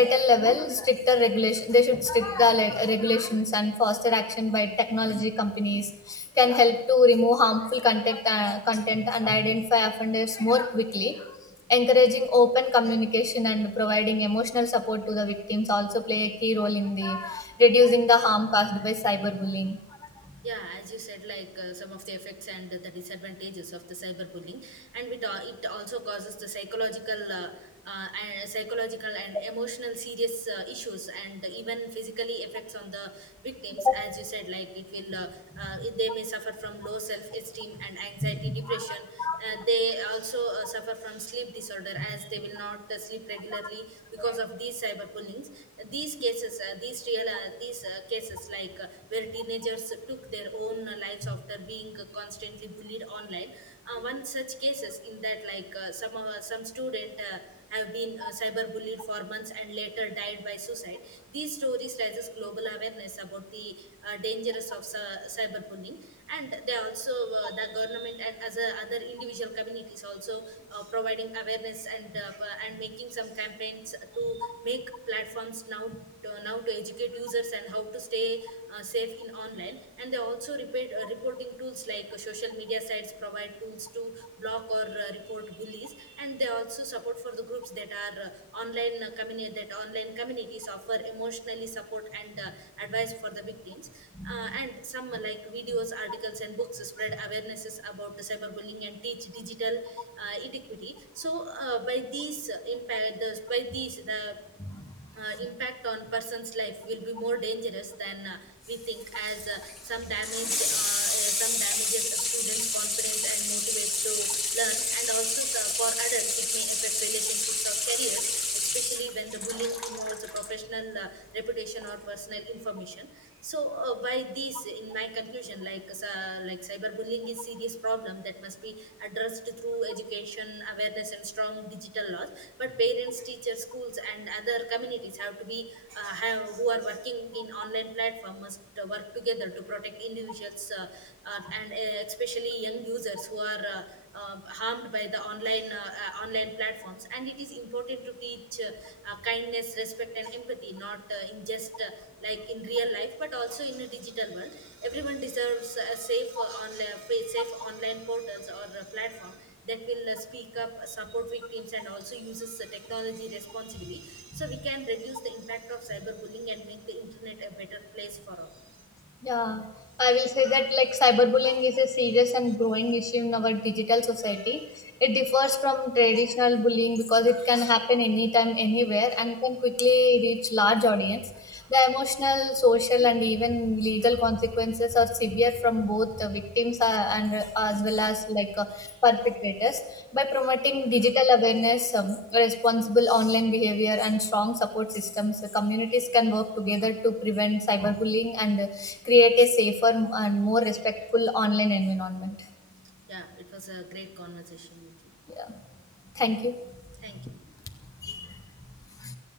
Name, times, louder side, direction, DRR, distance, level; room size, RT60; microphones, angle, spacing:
voice 1, 0.0-11.4 11.7-19.8 33.8-33.9 38.2-38.3 38.7-38.8 39.2-39.4 42.0-42.1 94.2-94.5 104.8-104.9 164.3-164.4 169.2-169.7 170.0-202.5 205.4-205.6 206.2-206.5 207.1-207.2 208.0-208.4 209.0-209.2, left 3 dB, 15° left, 6 dB, 0.7 m, -24 dB
voice 2, 20.4-57.4 57.7-76.0 76.2-104.4 105.1-168.5 181.6-181.7 203.1-205.1 207.0-207.4, right 2 dB, 55° right, 9 dB, 1.1 m, -34 dB
Water tap faucet / Sink (filling or washing), 108.7-120.5 121.8-121.9, left 2 dB, ahead, 1.1 m, -29 dB
15.0 x 9.2 x 7.0 m, 1.1 s
head